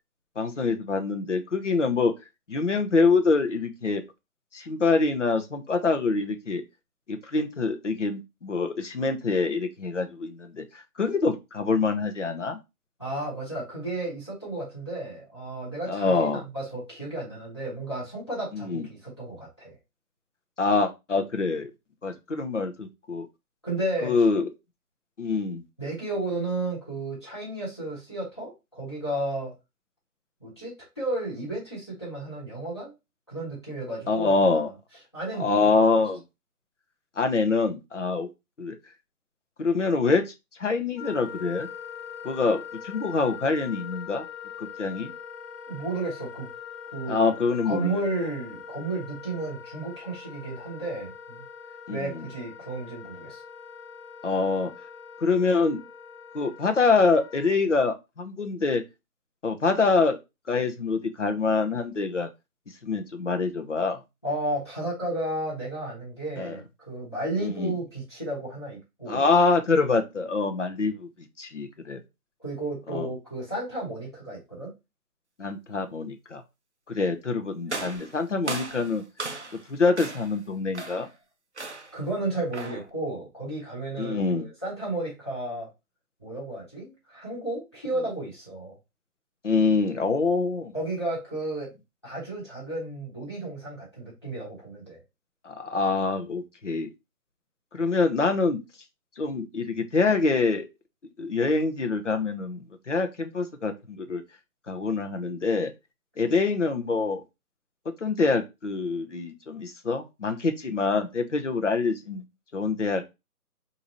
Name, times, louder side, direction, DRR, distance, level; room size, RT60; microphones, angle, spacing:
voice 1, 0.4-2.1 2.5-4.0 4.5-6.6 7.1-10.6 11.0-12.6 15.9-16.4 18.5-18.8 20.6-21.7 22.0-23.3 24.0-24.4 25.2-25.6 34.1-34.7 35.4-36.2 37.2-38.3 38.6-38.8 39.6-40.3 40.6-41.7 42.2-44.2 44.8-45.1 47.1-47.9 51.9-52.3 54.2-54.7 55.2-55.8 56.3-58.8 59.4-60.2 60.5-62.3 62.8-64.0 66.4-66.6 67.4-67.7 69.1-71.1 71.4-72.0 72.9-73.1 75.4-76.4 76.9-79.0 79.7-81.1 84.0-84.5 89.4-90.7 95.4-96.9 97.7-98.6 99.2-100.6 101.2-104.2 104.7-105.7 106.2-107.2 108.0-112.2 112.5-113.0, left 4 dB, 50° left, 7 dB, 0.7 m, -25 dB
voice 2, 13.0-19.7 23.6-24.1 25.8-29.5 30.4-32.9 33.3-34.4 35.1-35.8 45.7-46.5 46.9-47.3 47.6-51.4 51.9-53.4 64.2-69.3 72.4-74.7 81.7-85.7 86.2-88.8 90.7-91.7 92.0-95.0, right 2 dB, 15° left, -8 dB, 1.1 m, -33 dB
Wind instrument woodwind instrument, 41.0-57.5, left 7 dB, 75° left, 1.3 m, -42 dB
sound 1, 77.7-79.7 80.0-80.4 80.7-81.1 81.6-82.0 82.5-82.9, right 3 dB, 50° right, 0.4 m, -36 dB
3.8 x 2.7 x 3.0 m, 0.24 s
figure-of-eight pair, 175°, 46 cm